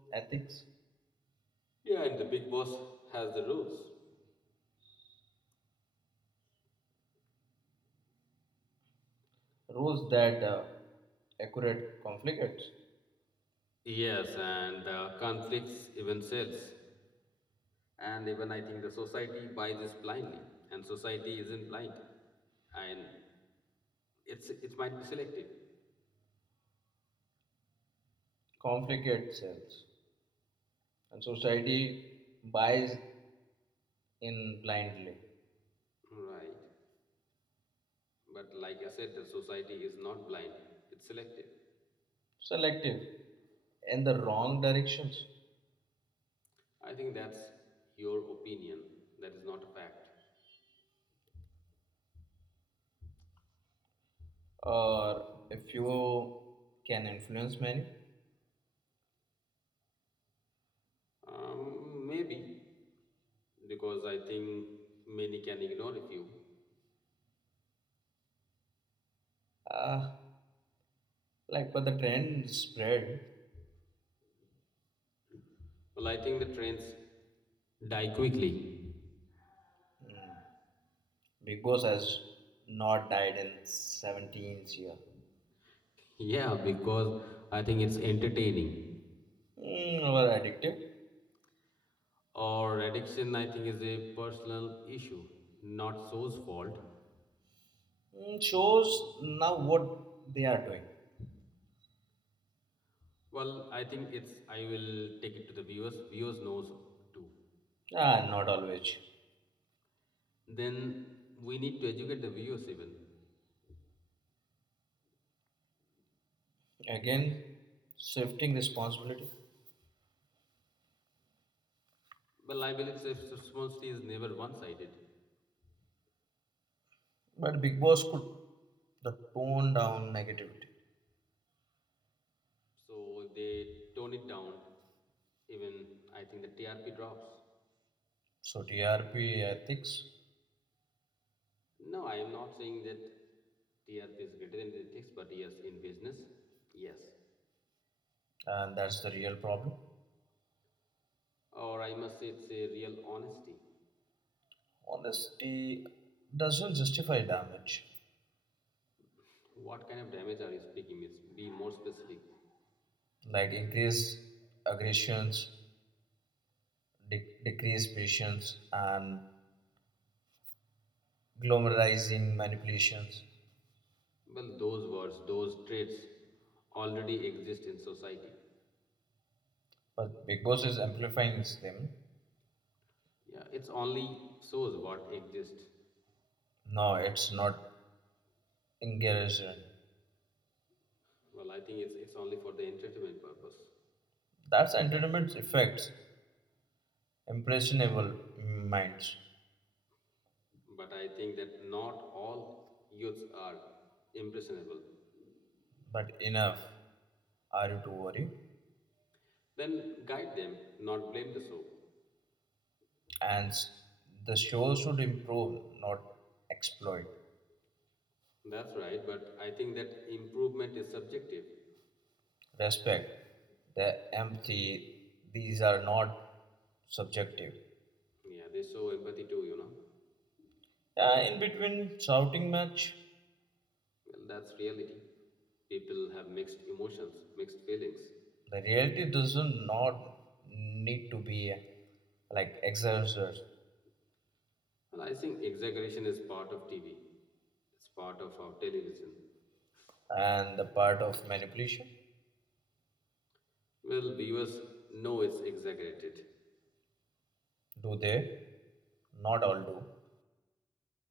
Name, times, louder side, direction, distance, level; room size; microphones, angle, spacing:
voice 1, 0.1-0.6 4.8-5.0 9.7-10.7 11.4-12.7 28.6-29.8 31.1-32.0 32.4-33.0 34.2-35.2 42.4-43.1 43.8-45.3 50.5-50.6 54.6-56.3 56.9-57.9 69.7-70.1 71.5-73.2 80.0-80.4 81.4-82.2 82.7-85.0 89.6-90.8 98.1-100.0 100.3-100.9 107.9-109.0 116.8-117.4 118.0-119.3 127.4-128.3 129.0-130.5 138.4-140.1 148.5-149.8 154.9-155.8 156.3-157.8 163.3-164.2 164.7-165.5 167.1-169.3 171.4-173.2 180.0-181.9 186.7-187.6 188.8-189.6 194.5-195.9 197.3-199.2 205.9-206.7 207.5-208.3 213.1-213.7 214.2-216.0 216.5-217.1 222.6-223.1 223.8-224.9 225.3-226.2 226.9-227.5 231.0-233.0 238.5-240.1 240.5-241.6 242.3-243.4 250.1-251.9 257.8-258.4 259.1-259.8, right 4 dB, 75° right, 0.7 m, -33 dB
voice 2, 1.8-3.9 13.9-16.7 18.0-21.9 22.7-23.1 24.3-25.5 36.1-36.6 38.3-40.6 41.0-41.5 46.8-47.5 48.0-48.9 49.2-49.9 54.6-54.7 55.5-55.6 61.3-62.5 63.6-64.7 65.1-66.3 75.3-75.4 76.0-76.9 77.8-78.6 79.4-79.7 80.1-80.5 84.1-84.3 85.1-85.2 85.6-88.8 92.3-95.3 95.6-96.7 101.2-101.3 103.3-106.8 107.1-107.3 110.5-110.9 111.3-112.9 122.4-124.9 132.9-134.6 135.5-137.4 141.8-143.0 143.9-146.2 146.7-147.1 151.5-153.6 159.3-162.2 174.3-176.1 176.7-178.3 183.3-185.7 191.3-193.7 200.7-202.5 202.9-203.7 204.1-204.9 205.1-205.4 209.6-211.7 218.4-221.5 228.2-229.7 234.1-235.0 235.7-238.1 244.9-247.0 248.0-249.1 249.8-249.9 253.8-254.6 254.9-256.2, left 2 dB, 90° left, 3.5 m, -40 dB
28.0 x 22.5 x 6.5 m
cardioid pair, 45°, 9 cm